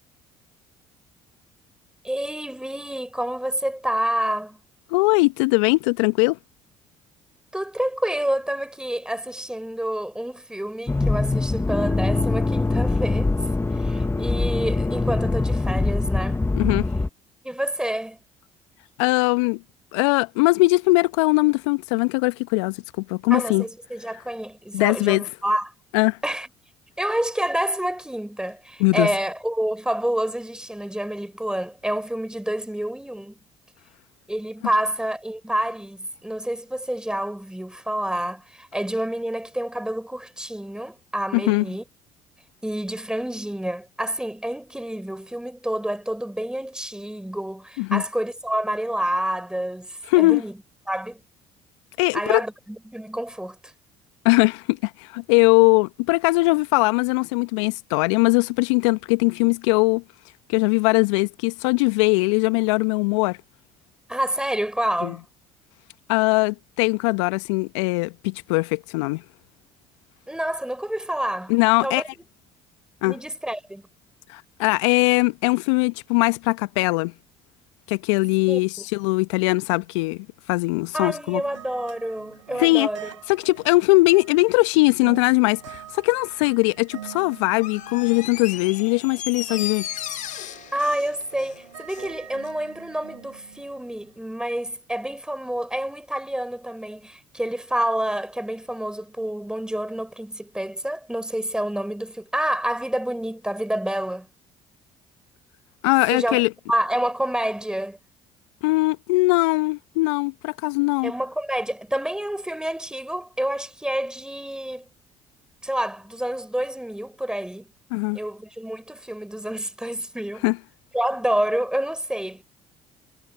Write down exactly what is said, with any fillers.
Ei, Vi, como você tá? Oi, tudo bem? Tudo tranquilo? Tudo tranquilo, eu tava aqui assistindo um filme que eu assisto pela décima quinta vez, e enquanto eu tô de férias, né? Uhum. E você? Ahn, ah, mas me diz primeiro qual é o nome do filme que você tá vendo, que agora eu fiquei curiosa, desculpa. Como Ah, não assim? sei se você já conhece, já, Dez já ouviu vezes. falar. Ah, Eu acho que é a décima quinta. meu Deus. É O Fabuloso Destino de Amélie Poulain. É um filme de dois mil e um. Ele passa em Paris. Não sei se você já ouviu falar. É de uma menina que tem um cabelo curtinho, a Uhum. Amélie, e de franjinha. Assim, é incrível. O filme todo é todo bem antigo. As Uhum. cores são amareladas. É bonito, sabe? E, Aí por, eu ac- adoro filme conforto. eu, por acaso eu já ouvi falar, mas eu não sei muito bem a história, mas eu super te entendo, porque tem filmes que eu, que eu já vi várias vezes, que só de ver ele já melhora o meu humor. Ah, sério? Qual? Ah, tem um que eu adoro, assim, é Pitch Perfect o nome. Nossa, nunca ouvi falar. Não, Então é... você me Ah, descreve. ah, é, é um filme, tipo, mais pra capela. Que é aquele estilo italiano, sabe? Que fazem os sons Ai, como. eu adoro. Eu Sim, é. adoro. Só que, tipo, é um filme bem, é bem trouxinha, assim, não tem nada demais. Só que eu não sei, guria. É tipo só a vibe, como eu já vi tantas vezes. Me deixa mais feliz só de ver. Ah, eu sei. Você vê que ele, eu não lembro o nome do filme, mas é bem famoso. É um italiano também, que ele fala que é bem famoso por Buongiorno Principessa. Não sei se é o nome do filme. Ah, A Vida é Bonita, A Vida é Bela. Ah, é Você já ouviu aquele. falar? É uma comédia. Hum, não, não, por acaso É não. uma comédia. Também é um filme antigo. Eu acho que é de, sei lá, dos anos dois mil por aí. Aham. Eu vejo muito filme dos anos dois mil. Eu adoro. Eu não sei.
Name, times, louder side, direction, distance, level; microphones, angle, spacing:
voice 1, 2.0-4.6 7.5-13.3 13.8-16.4 17.4-18.2 23.3-25.7 26.2-26.5 27.0-33.4 34.3-41.8 42.6-50.5 50.9-51.2 52.1-53.6 64.1-65.2 70.3-71.5 71.8-72.0 73.0-73.8 78.5-78.6 80.9-83.1 90.7-104.3 106.1-106.4 106.7-108.0 111.0-114.9 115.6-117.7 118.1-120.5 120.9-122.4, right 1 dB, 5° right, 5.4 m, -28 dB
voice 2, 4.9-6.4 16.5-16.9 19.0-19.6 19.9-23.6 24.7-25.2 25.9-26.2 28.8-29.1 41.3-41.6 47.8-48.0 50.1-50.4 52.0-52.4 54.2-60.0 60.5-63.4 65.0-65.1 66.1-69.2 71.5-72.0 73.0-73.2 74.3-77.1 77.9-81.4 82.6-82.9 83.3-89.9 105.8-106.5 108.6-111.1 117.9-118.2 120.4-120.6, left 26 dB, 75° left, 1.4 m, -20 dB
Accelerating revving vroom, 10.9-17.1, left 3 dB, 15° left, 1.7 m, -23 dB
sound 1, 81.3-94.3, right 11 dB, 85° right, 6.1 m, -45 dB
Door, 87.5-92.1 92.4-92.5, left 12 dB, 55° left, 5.8 m, -35 dB
figure-of-eight pair, 55°, 16 cm